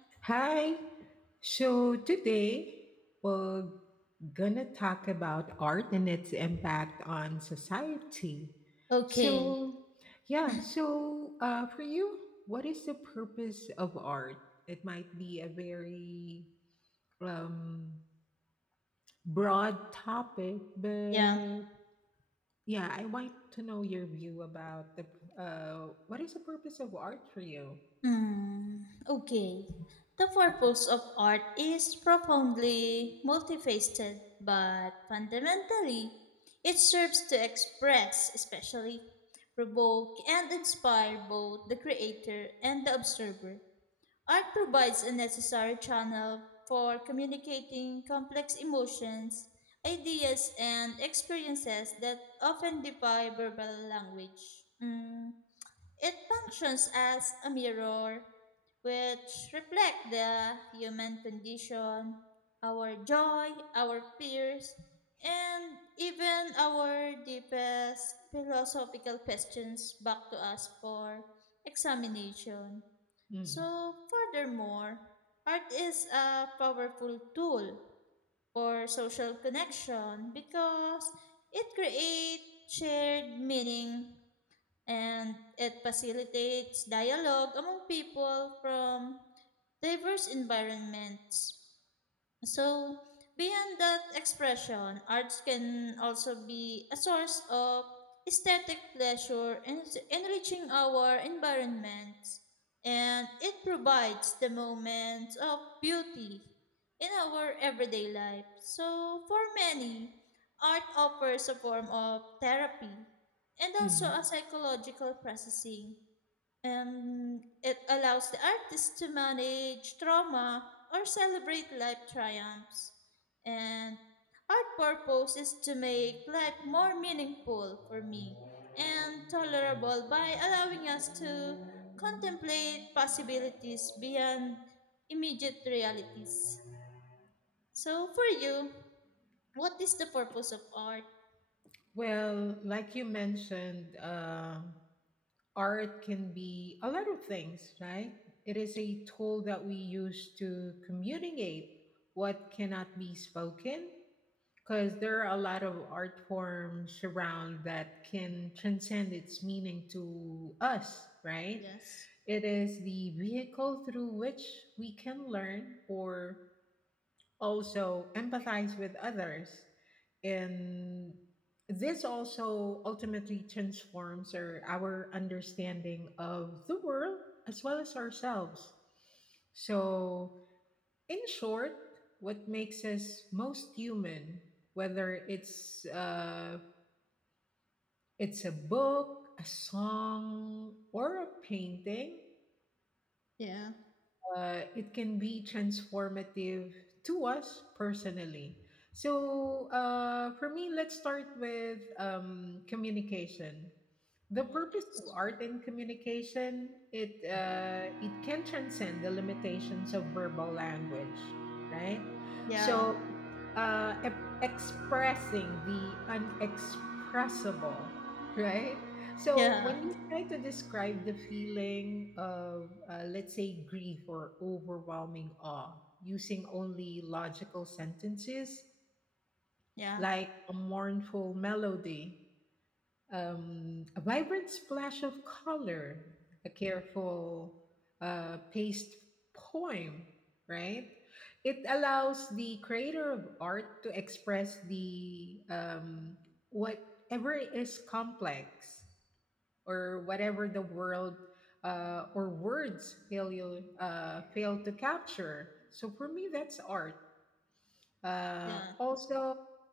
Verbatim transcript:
Hi. So today we're gonna talk about art and its impact on society. Okay. So yeah, so uh, for you, what is the purpose of art? It might be a very um, broad topic, Yeah. but yeah, I want to know your view about the uh, what is the purpose of art for you? Hmm. Okay. The purpose of art is profoundly multifaceted, but fundamentally, it serves to express, especially provoke, and inspire both the creator and the observer. Art provides a necessary channel for communicating complex emotions, ideas, and experiences that often defy verbal language. Mm. It functions as a mirror which reflect the human condition, our joy, our fears, and even our deepest philosophical questions back to us for examination. Mm. So, furthermore, art is a powerful tool for social connection because it creates shared meaning and it facilitates dialogue among people from diverse environments. So, beyond that expression, arts can also be a source of aesthetic pleasure in enriching our environments, and it provides the moments of beauty in our everyday life. So, for many, art offers a form of therapy and also a Mm. psychological processing, and it allows the artist to manage trauma or celebrate life triumphs. And art purpose is to make life more meaningful for me and tolerable by allowing us to contemplate possibilities beyond immediate realities. So for you, what is the purpose of art? Well, like you mentioned, uh, art can be a lot of things, right? It is a tool that we use to communicate what cannot be spoken, because there are a lot of art forms around that can transcend its meaning to us, right? Yes. It is the vehicle through which we can learn or also empathize with others. And this also ultimately transforms our, our understanding of the world as well as ourselves. So, in short, what makes us most human, whether it's uh, it's a book, a song, or a painting, Yeah. uh, it can be transformative to us personally. So, uh, for me, let's start with um, communication. The purpose of Yes. art and communication, it uh, it can transcend the limitations of verbal language, right? Yeah. So, uh, e- expressing the unexpressible, right? So Yeah. when you try to describe the feeling of, uh, let's say, grief or overwhelming awe using only logical sentences, Yeah. like a mournful melody, um, a vibrant splash of color, a careful uh, paced poem, right? It allows the creator of art to express the um, whatever is complex or whatever the world uh, or words fail you uh, fail to capture. So for me, that's art. Uh, Yeah. also.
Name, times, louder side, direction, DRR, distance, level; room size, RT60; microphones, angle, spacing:
voice 1, 0.2-1.1 1.4-2.7 3.2-3.7 4.2-8.5 9.1-9.7 10.0-12.2 12.5-14.4 14.7-16.5 17.2-18.0 19.2-21.6 22.7-27.8 50.9-51.0 73.3-73.7 113.8-114.1 141.9-144.8 145.5-148.1 148.5-151.6 152.2-153.9 154.7-166.4 167.4-169.6 170.2-171.2 171.7-177.2 177.5-178.7 179.5-180.3 181.1-181.8 182.2-184.4 184.8-186.6 188.2-192.2 194.2-198.5 198.9-203.7 204.3-211.3 211.7-213.0 213.5-217.9 218.3-228.6 230.0-232.1 233.1-236.0 236.6-237.5 238.0-238.9 239.3-240.1 240.5-246.2 246.5-246.8 247.1-248.8 249.7-251.2 251.6-255.5 255.7-256.9 258.0-259.3, equal, 5° left, 10 dB, 1.4 m, -38 dB
voice 2, 8.9-9.5 10.5-10.6 21.1-21.4 28.0-29.8 30.2-36.1 36.6-39.0 39.6-43.6 44.3-46.4 46.7-49.3 49.8-55.3 56.0-58.2 58.8-62.2 62.6-64.7 65.2-68.1 68.3-71.2 71.7-72.8 73.4-75.0 75.5-77.8 78.5-81.1 81.5-82.4 82.7-84.1 84.9-89.2 89.8-91.5 92.4-93.0 93.4-97.8 98.3-102.4 102.8-106.4 107.0-110.1 110.6-113.0 113.6-115.9 116.6-120.6 120.9-122.9 123.4-124.0 124.5-134.6 135.1-137.2 137.8-138.7 139.5-141.0 161.6-161.8 193.4-193.7 212.5-212.9 219.4-219.7 229.8-230.0 258.5-258.7, left 4 dB, 45° left, 13 dB, 1.2 m, -33 dB
sound 1, 207.4-222.8, right 1 dB, 70° right, 2.6 m, -44 dB
28.0 x 22.0 x 9.1 m, 1.1 s
head